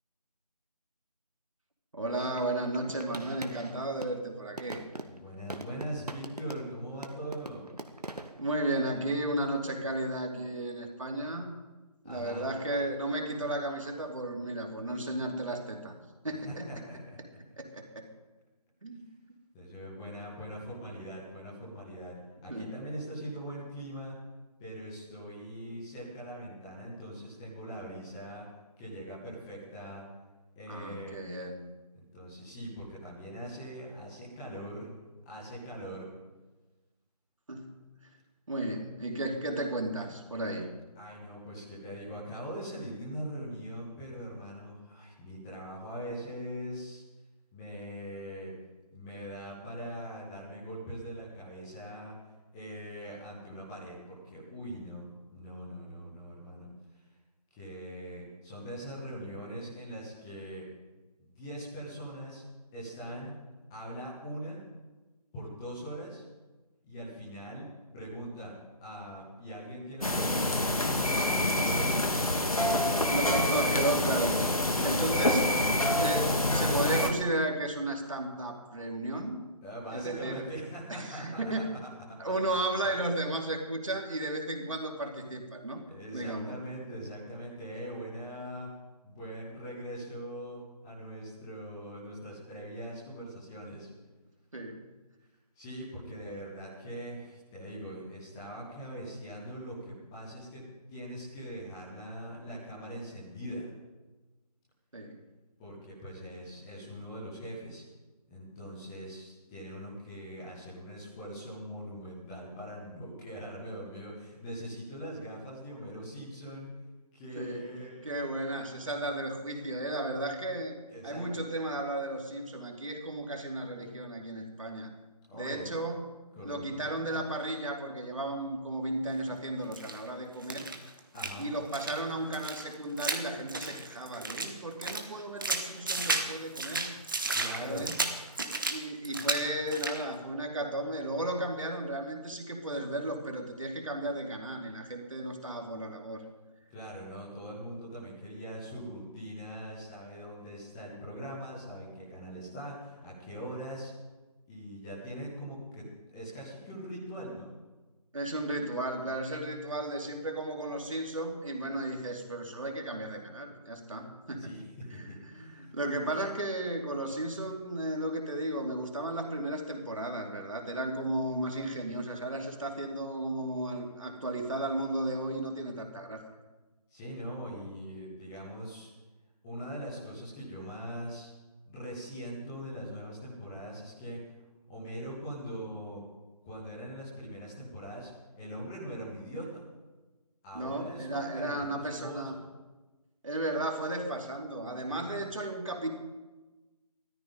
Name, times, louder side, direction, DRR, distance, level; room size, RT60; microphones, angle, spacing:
voice 1, 1.9-4.8 8.4-11.5 12.0-15.9 16.2-16.8 17.6-18.1 18.8-19.1 22.4-22.7 30.7-31.6 37.5-38.1 38.5-40.7 73.1-74.4 74.8-75.5 75.8-79.4 79.9-80.5 80.9-81.8 82.2-85.8 86.1-86.6 94.5-94.8 104.9-105.2 117.4-117.7 118.0-120.7 121.0-124.9 125.3-126.0 126.4-130.7 131.4-136.9 137.6-138.0 138.7-146.2 158.1-164.6 164.9-176.2 190.5-192.4 193.2-195.9, right 1 dB, 55° right, 2 dB, 2.8 m, -34 dB
sound 1, 2.2-4.2 4.6-6.8 7.0-8.4, right 2 dB, 75° right, 1.8 m, -42 dB
voice 2, 5.0-7.7 12.0-12.4 16.4-17.2 19.5-24.2 24.6-28.4 28.8-30.0 30.5-31.2 31.9-34.9 35.2-36.1 41.0-47.0 47.5-48.5 48.9-52.1 52.5-55.0 55.3-56.7 56.9-57.0 57.5-60.6 61.2-62.4 62.7-63.3 63.7-64.6 65.3-66.2 66.8-67.7 67.9-68.5 68.8-70.8 71.5-72.4 72.8-73.1 73.5-73.9 74.3-75.1 75.4-75.8 79.6-81.9 82.5-82.6 82.9-83.0 85.9-88.7 89.0-93.9 95.5-100.6 100.9-103.7 105.6-107.8 108.3-116.7 117.1-118.0 120.9-121.2 125.3-125.7 126.3-126.9 131.1-131.5 137.3-137.9 146.7-153.9 154.5-157.5 164.4-165.8 176.9-178.9 179.4-181.3 181.7-184.2 184.7-186.0 186.4-188.1 188.3-189.6 190.4-192.3, equal, 5° left, -8 dB, 1.3 m, -41 dB
sound 2, 70.0-77.1, left 1 dB, 60° left, 2.4 m, -27 dB
sound 3, 129.7-130.0 130.4-131.4 131.7-132.0 132.3-134.5 134.8-136.3 136.5-138.8 139.0-139.4 139.7-140.0, right 3 dB, 30° right, 1.4 m, -33 dB
16.0 x 13.5 x 5.3 m, 1.2 s
figure-of-eight pair, 165°, 20 cm